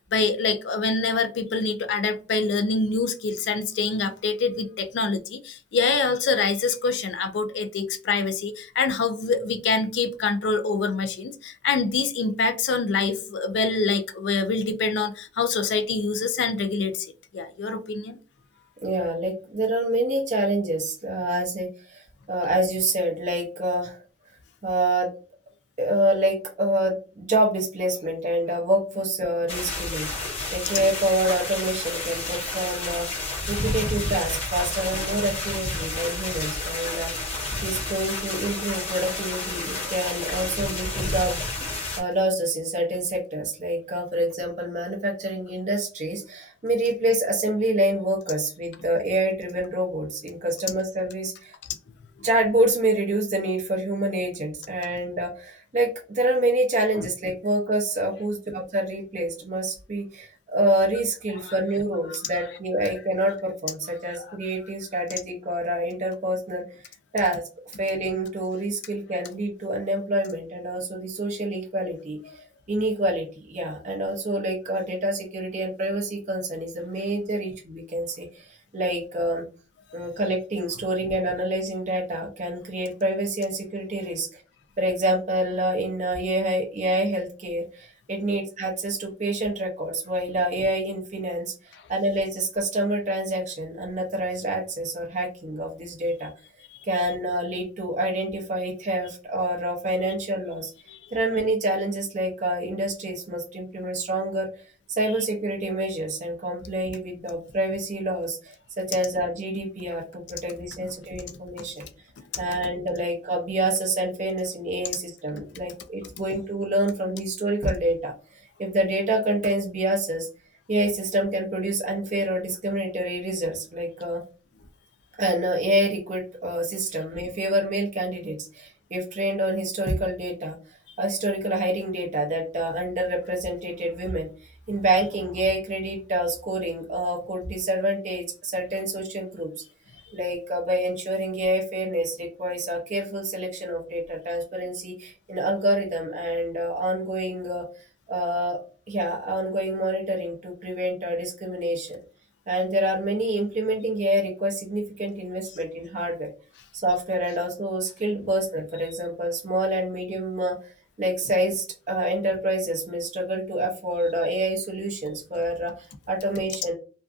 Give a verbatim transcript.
by like whenever people need to adapt by learning new skills and staying updated with technology. AI also raises question about ethics, privacy, and how w- we can keep control over machines, and these impacts on life, well, like will will depend on how society uses and regulates it. Yeah, your opinion? Yeah, like there are many challenges, uh, as I, uh, as you said, like uh, uh, uh, like uh, job displacement and uh, workforce uh, reskilling. Like A I-powered automation can perform uh, repetitive tasks faster and more accurately than humans, and uh, is going to improve productivity. It can also lead to job uh, losses in certain sectors, like uh, for example, manufacturing industries may replace assembly line workers with uh, A I-driven robots. In customer service, chatbots may reduce the need for human agents, and uh, like there are many challenges, like workers uh, whose jobs are replaced must be uh, reskilled for new roles that A I cannot perform, such as creative, strategic, or uh, interpersonal tasks. Failing to reskill can lead to unemployment and also the social equality inequality. Yeah, and also like uh, data security and privacy concern is the major issue, we can say. Like um, uh, collecting, storing, and analyzing data can create privacy and security risk. For example, uh, in uh, A I, A I healthcare, it needs access to patient records, while uh, A I in finance analyzes customer transaction. Unauthorized access or hacking of this data can uh, lead to identify theft or uh, financial loss. There are many challenges, like uh, industries must implement stronger cybersecurity measures and comply with the privacy laws such as uh, G D P R to protect the sensitive information. And uh, like uh, biases and fairness in A I system, like it's going to learn from the historical data. If the data contains biases, A I system can produce unfair or discriminatory results. Like uh, an uh, A I recruit uh, system may favor male candidates if trained on historical data, uh, historical hiring data that uh, underrepresented women. In banking, A I credit uh, scoring uh, could disadvantage certain social groups. Like uh, by ensuring A I fairness requires a careful selection of data, transparency in algorithm, and uh, ongoing, uh, uh, yeah, ongoing monitoring to prevent uh, discrimination. And there are many implementing A I requires significant investment in hardware, software, and also skilled personnel. For example, small and medium uh, like sized uh, enterprises may struggle to afford uh, A I solutions for uh, automation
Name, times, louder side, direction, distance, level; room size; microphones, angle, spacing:
voice 1, 0.0-17.1 17.3-18.2 39.8-39.9 57.0-57.1 61.4-61.5 62.1-62.2 64.2-64.3, left 4 dB, 80° left, 0.3 m, -25 dB
voice 2, 18.8-24.0 24.6-25.1 25.8-37.1 37.6-51.5 52.2-66.6 67.1-67.5 67.8-72.2 72.7-79.4 79.9-84.4 84.8-96.3 96.8-100.7 101.1-104.5 104.9-111.8 112.4-120.3 120.7-124.2 125.2-130.6 131.0-134.3 134.7-139.5 140.1-147.7 148.1-148.6 148.9-152.0 152.5-156.3 156.8-160.7 161.0-166.7, right 1 dB, 45° right, 0.5 m, -27 dB
sound 1, 29.5-42.0, left 2 dB, 35° left, 0.7 m, -30 dB
2.5 x 2.3 x 2.3 m
head